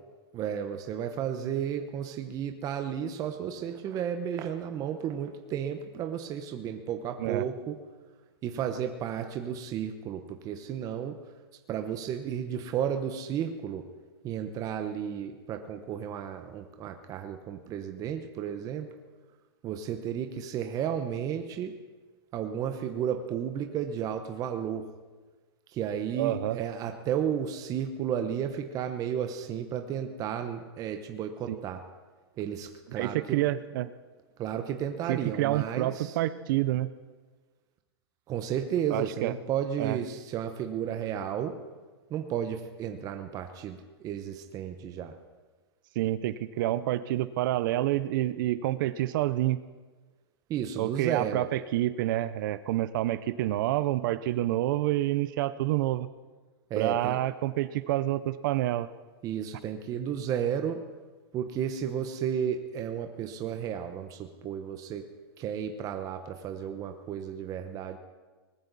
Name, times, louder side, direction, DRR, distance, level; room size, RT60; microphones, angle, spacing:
voice 1, 0.3-7.8 8.4-11.2 11.7-13.9 14.2-18.9 19.6-21.7 22.3-24.9 25.7-31.8 32.4-33.4 34.4-36.2 38.3-41.6 42.1-45.1 50.5-51.5 56.7-57.2 59.2-60.8 61.3-65.1 65.4-68.0, right 8 dB, 25° right, 6 dB, 1.0 m, -33 dB
voice 2, 26.2-26.6 31.5-31.6 32.9-33.9 35.1-36.9 38.9-39.3 39.8-40.0 46.0-49.6 50.8-56.1 56.8-58.9, right 14 dB, 55° right, 15 dB, 0.6 m, -28 dB
19.5 x 14.0 x 4.1 m, 1.3 s
hypercardioid pair, 145°, 13 cm